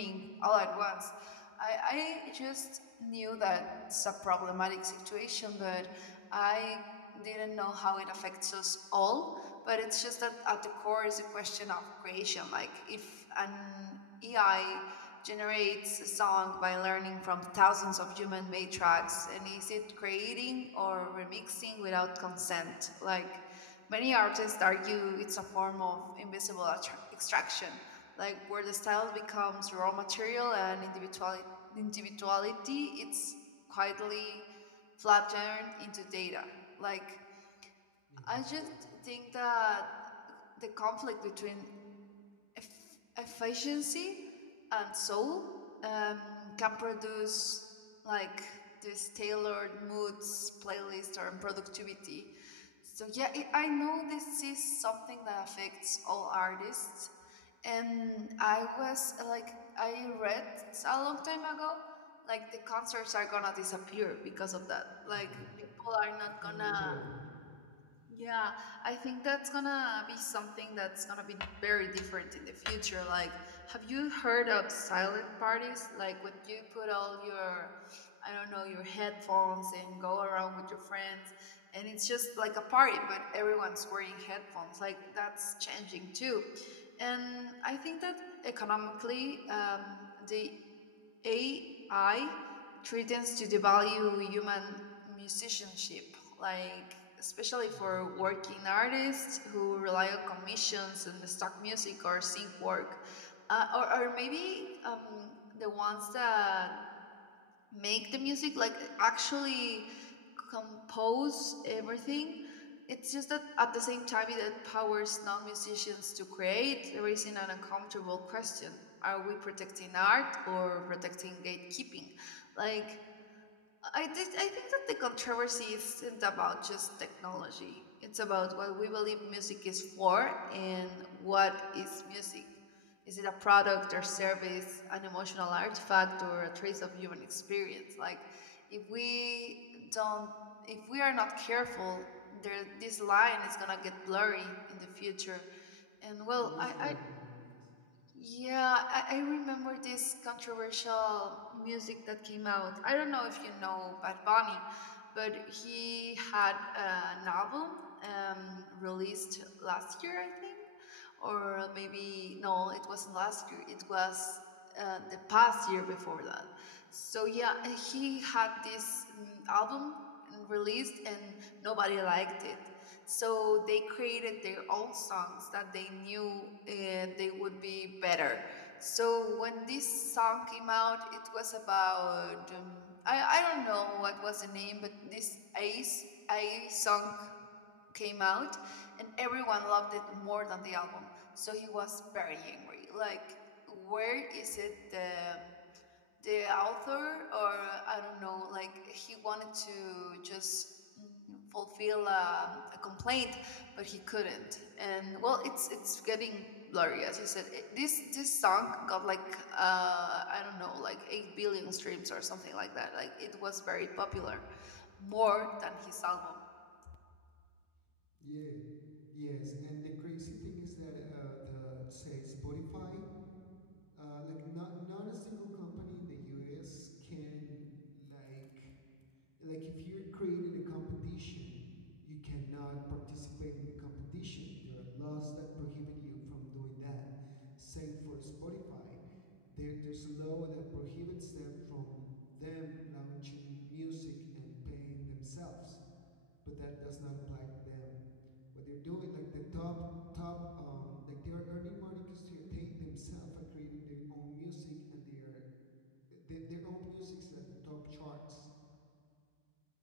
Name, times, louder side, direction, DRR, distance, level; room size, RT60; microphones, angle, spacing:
voice 1, 0.0-2.7 3.0-6.8 7.2-31.4 31.7-33.3 33.7-34.5 35.0-37.2 38.3-38.7 39.0-39.9 40.6-41.7 42.6-44.2 44.7-45.4 45.8-47.7 48.0-52.7 53.0-60.5 60.7-61.8 62.3-65.3 65.6-67.0 68.1-90.5 91.2-91.6 91.9-92.3 92.8-94.8 95.1-96.9 97.2-106.8 107.7-123.0 123.8-132.4 133.1-140.3 140.7-142.0 142.3-147.0 148.1-164.4 164.7-170.0 170.3-172.6 172.9-186.0 186.3-187.3 187.9-191.1 191.4-193.2 193.7-195.5 196.2-200.7 201.0-216.4, left 8 dB, 90° left, 10 dB, 2.1 m, -36 dB
voice 2, 65.0-65.6 66.2-67.1 97.6-97.9 146.3-147.7 218.2-218.6 219.1-223.0 223.9-227.7 227.9-228.8 229.4-231.6 232.0-239.0 239.5-245.8 246.5-248.0 248.5-249.8 250.1-255.4 256.1-258.5, equal, 10° left, 1 dB, 4.5 m, -46 dB
27.0 x 22.5 x 8.6 m, 2.3 s
omnidirectional pair, 2.3 m